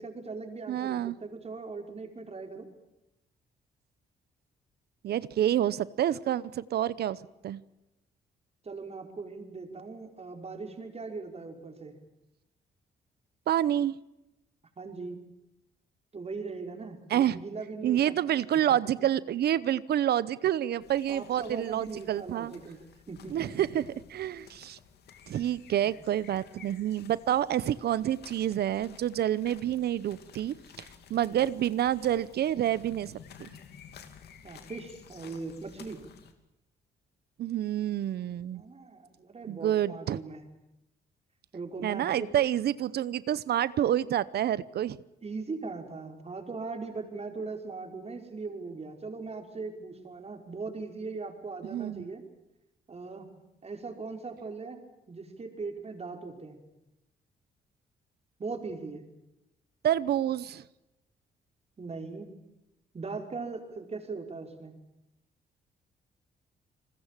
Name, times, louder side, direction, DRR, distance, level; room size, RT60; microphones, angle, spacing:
voice 1, 0.0-2.7 8.6-11.9 14.8-15.2 16.1-18.1 18.7-18.8 21.1-22.8 23.1-23.5 25.8-25.9 31.4-31.6 34.4-36.0 38.4-40.4 41.5-42.1 45.2-52.2 52.9-53.3 53.6-54.8 55.1-56.6 58.4-59.0 61.8-62.3 62.9-64.8, right 4 dB, 40° right, 4 dB, 5.1 m, -40 dB
voice 2, 0.7-1.2 5.0-7.6 13.5-14.0 17.1-17.4 17.8-22.5 23.3-24.8 25.3-33.5 37.4-38.6 39.5-40.2 41.8-45.0 51.6-52.1 59.8-60.6, right 11 dB, 70° right, 18 dB, 0.8 m, -28 dB
sound 1, 20.8-36.3, left 7 dB, 75° left, 2.7 m, -53 dB
29.0 x 20.5 x 7.5 m, 0.91 s
cardioid pair, 75°, 17 cm